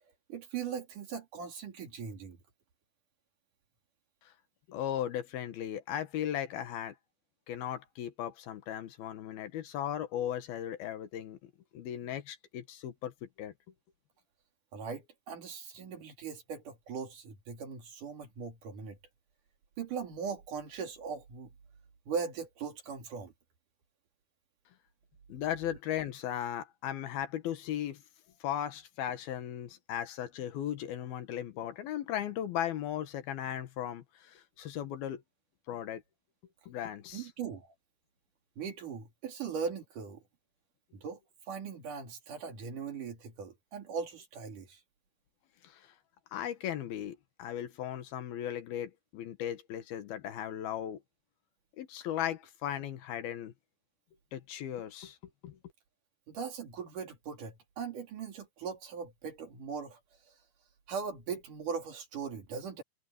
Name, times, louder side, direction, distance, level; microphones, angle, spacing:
voice 1, 0.3-2.4 14.7-19.0 19.8-21.5 22.1-23.3 37.1-37.7 38.6-40.2 40.9-41.2 41.5-44.8 56.3-60.0 60.3-60.4 60.9-62.8, right 6 dB, 55° right, 4.2 m, -39 dB
voice 2, 4.7-6.9 7.5-13.5 25.3-28.0 28.4-35.2 35.7-36.0 36.7-37.2 45.6-45.9 46.3-51.0 51.8-53.5 54.3-55.2 55.4-55.6, left 10 dB, 75° left, 3.3 m, -37 dB
omnidirectional pair, 4.5 m